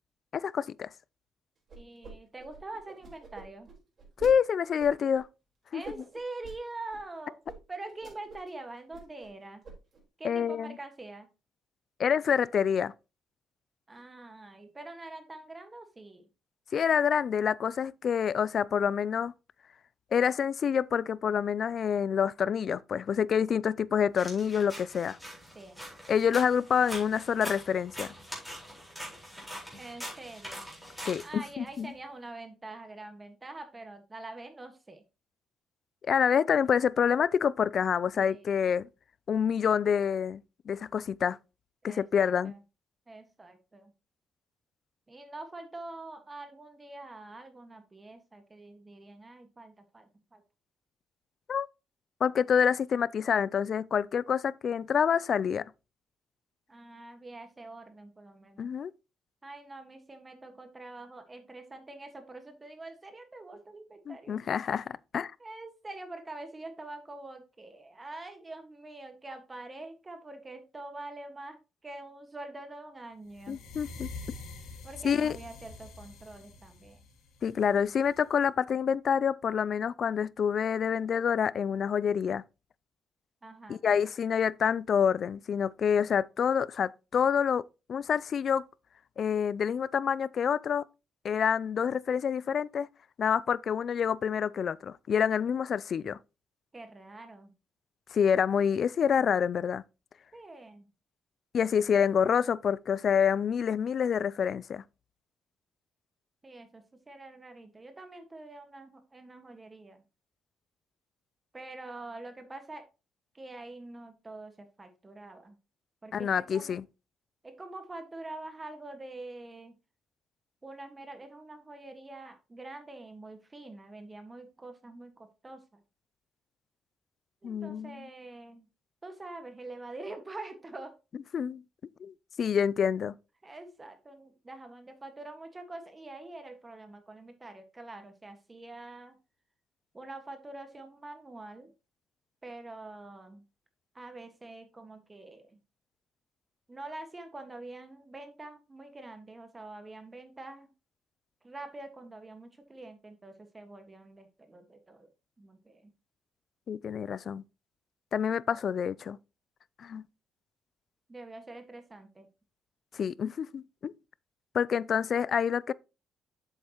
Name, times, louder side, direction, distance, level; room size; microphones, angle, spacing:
voice 1, 0.3-0.9 4.2-5.3 5.7-5.8 10.2-10.8 12.0-12.9 16.7-19.3 20.1-25.2 26.1-28.1 31.0-31.9 36.1-38.9 39.3-41.4 41.8-42.5 51.5-51.7 52.2-55.6 58.6-58.9 64.1-65.3 73.5-74.1 75.0-75.4 77.4-82.4 83.7-87.6 87.9-88.6 89.2-90.8 91.2-92.9 93.2-96.2 98.1-99.8 101.5-104.8 116.1-116.8 127.4-128.0 131.3-131.6 132.0-133.1 156.7-157.4 158.1-159.2 159.8-160.0 162.9-163.9 164.5-165.7, left 7 dB, 55° left, 0.3 m, -27 dB
voice 2, 1.7-3.7 5.7-7.4 7.7-9.6 10.2-11.3 13.9-16.3 25.5-25.8 29.7-30.7 31.2-35.0 38.1-38.4 41.8-42.6 43.1-43.9 45.1-50.4 56.7-58.7 59.4-64.4 65.4-71.6 71.8-73.6 74.8-77.0 83.4-83.8 96.7-97.5 100.3-100.9 101.9-102.0 106.4-110.0 111.5-112.9 113.3-115.6 116.0-116.8 117.4-119.8 120.6-125.8 127.4-128.7 129.0-130.9 133.4-139.1 139.9-141.7 142.4-143.4 143.9-145.6 146.7-150.7 151.4-155.1 155.4-155.9 161.1-162.3, right 2 dB, 25° right, 1.5 m, -45 dB
sound 1, 1.7-2.1 2.4-4.3 4.8-5.2 5.8-6.6 6.9-7.0 7.5-7.6 7.9-8.5 8.8-9.3 9.6-10.0, right 4 dB, 40° right, 4.0 m, -47 dB
sound 2, 24.2-31.8, equal, 5° left, 4.3 m, -43 dB
sound 3, 73.3-78.3, left 3 dB, 85° left, 1.5 m, -46 dB
7.9 x 7.4 x 2.9 m
cardioid pair, 90°, 0 cm